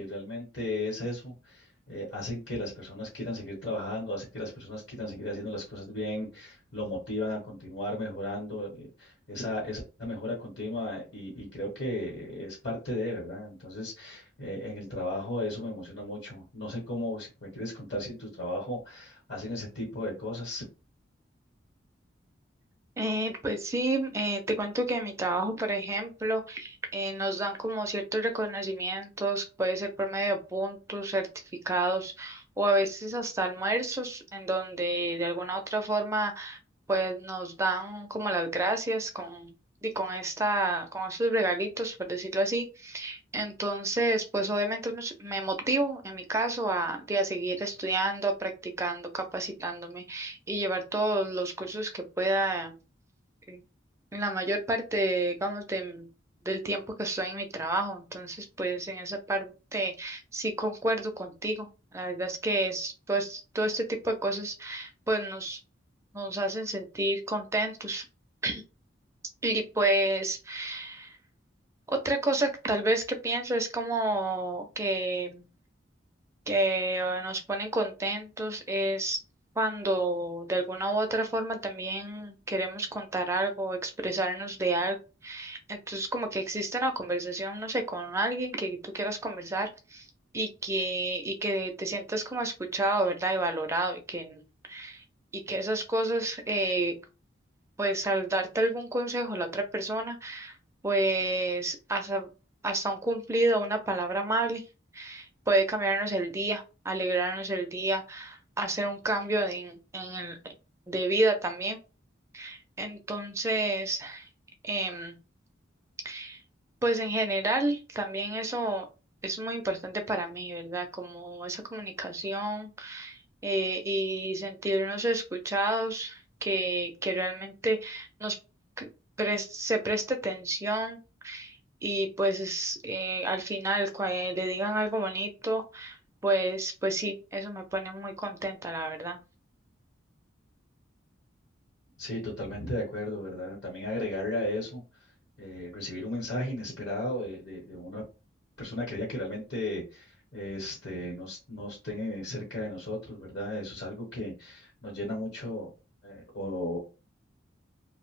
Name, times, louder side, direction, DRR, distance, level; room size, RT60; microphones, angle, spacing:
voice 1, 0.0-20.6 142.0-144.8 145.4-148.0 148.6-155.7 156.0-156.8, left 1 dB, 60° left, -3 dB, 0.9 m, -35 dB
voice 2, 23.0-31.3 31.7-36.6 36.9-39.5 39.8-52.7 53.5-53.6 54.1-56.1 56.5-61.7 61.9-65.6 66.1-68.0 68.4-68.6 69.4-71.2 71.9-75.5 76.5-79.2 79.6-85.0 85.2-90.1 90.3-94.4 94.7-95.0 95.3-96.9 97.8-100.6 100.8-102.3 102.6-104.6 104.9-110.4 110.9-111.8 112.3-114.3 114.6-115.2 116.0-116.4 116.8-118.9 119.2-128.4 128.8-128.9 129.2-131.0 131.2-131.6 131.8-136.0 136.2-139.2, right 2 dB, 15° right, 5 dB, 0.4 m, -30 dB
2.6 x 2.0 x 3.0 m, 0.31 s
head